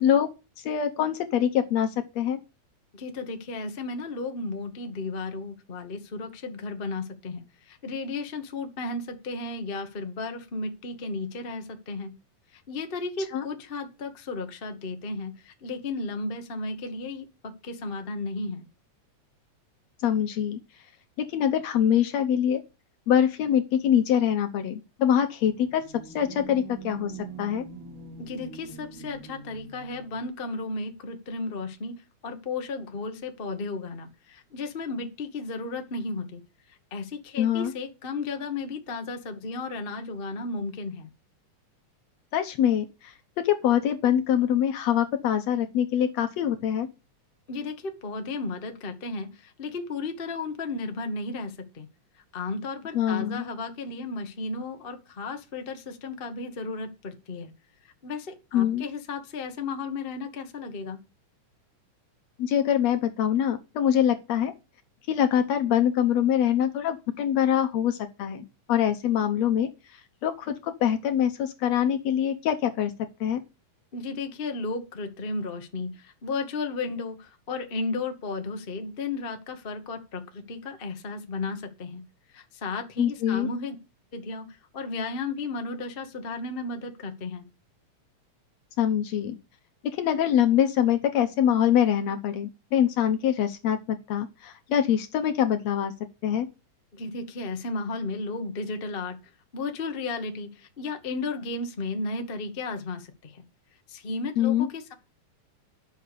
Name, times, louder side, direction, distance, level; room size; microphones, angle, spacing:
voice 1, 0.6-2.4 13.3-13.5 20.0-20.6 21.2-22.6 23.1-27.1 27.4-27.7 37.4-37.7 42.3-46.9 52.9-53.4 58.5-58.8 62.4-64.5 65.1-69.7 70.2-72.9 73.2-73.4 83.0-83.5 88.8-89.4 89.8-95.9 96.2-96.5 104.4-104.7, left 9 dB, 65° left, 1.9 m, -24 dB
voice 2, 2.9-12.1 12.5-18.6 28.2-36.4 36.9-41.1 47.5-51.9 52.3-57.5 58.0-61.0 73.9-82.0 82.3-83.7 84.1-87.5 96.9-99.2 99.5-103.4 103.9-104.9, left 3 dB, 35° left, 0.8 m, -34 dB
sound 1, 25.5-30.2, right 5 dB, 75° right, 3.6 m, -43 dB
10.5 x 6.5 x 6.8 m
omnidirectional pair, 3.6 m